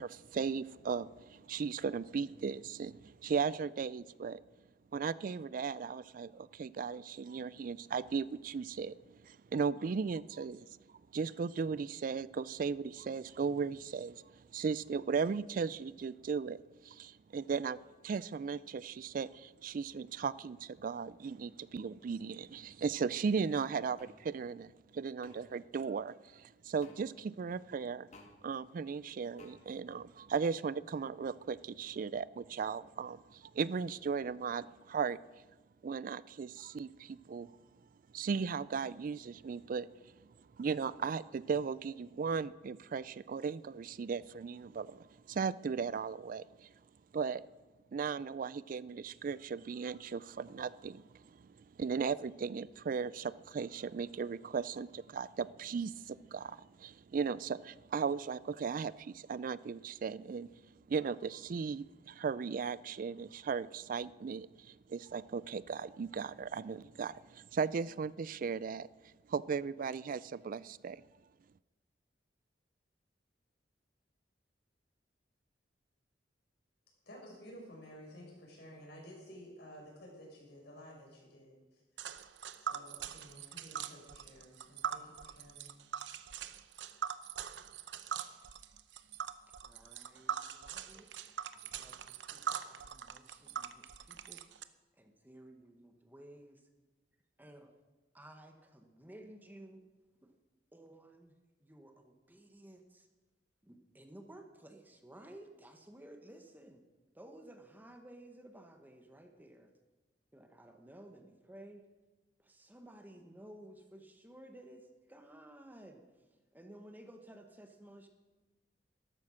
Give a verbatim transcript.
her faith of she's going to beat this. And she has her days, but when I gave her that, I was like, okay, God, it's in your hands. I did what you said. And obedience is just go do what he says, go say what he says, go where he says. Sister, whatever he tells you to do, do it. And then I text my mentor, she said, she's been talking to God, you need to be obedient. And so she didn't know I had already put her in a, put it under her door. So just keep her in prayer. Um, her name's Sherry, and um, I just wanted to come up real quick and share that with y'all. Um, it brings joy to my heart when I can see people see how God uses me, but you know, I the devil give you one impression, oh, they ain't gonna receive that from you, blah, blah, blah. So I threw that all away. But now I know why he gave me the scripture, be anxious for nothing. And then everything in prayer, supplication, make your request unto God, the peace of God. You know, so I was like, okay, I have peace. I know I did what you said. And, you know, to see her reaction and her excitement, it's like, okay, God, you got her. I know you got her. So I just wanted to share that. Hope everybody has a blessed day. That was beautiful, Mary. Thank you for sharing. And I did see uh, the clip that you did, the live that you did. So, you know, congratulations for sharing. And thank you for sharing. In very unique ways. And I commend you on your obedience in the workplace, right? That's where, listen, those are the highways and the byways right there. You're like, I don't know, let me pray. But somebody knows for sure that it's God. And then when they go tell the testimony,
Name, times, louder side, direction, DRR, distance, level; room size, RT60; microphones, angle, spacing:
voice 1, 0.0-4.4 4.9-9.0 9.2-10.7 11.1-28.1 28.4-35.2 35.8-37.5 38.1-40.1 40.6-46.7 47.1-47.4 47.9-60.5 60.9-68.9 69.3-71.0, right 5 dB, 50° right, 19 dB, 0.4 m, -37 dB
sound 1, 24.0-24.1 25.2-25.3 26.8-27.0 28.1-28.3 29.4-29.5, left 3 dB, 40° left, 2.0 m, -56 dB
voice 2, 77.0-81.8 82.6-85.8, equal, 65° left, -1 dB, 5.8 m, -53 dB
Tick, 82.0-94.6, right 8 dB, 90° right, 0.8 m, -42 dB
voice 3, 89.6-94.4 95.0-96.6 97.4-97.7 98.1-99.8 100.2-100.3 100.7-101.3 101.6-103.1 103.6-106.8 107.1-109.7 110.3-111.8 112.4-116.0 116.5-118.1, right 1 dB, 10° right, 4 dB, 1.2 m, -55 dB
13.0 x 13.0 x 6.3 m, 1.2 s
head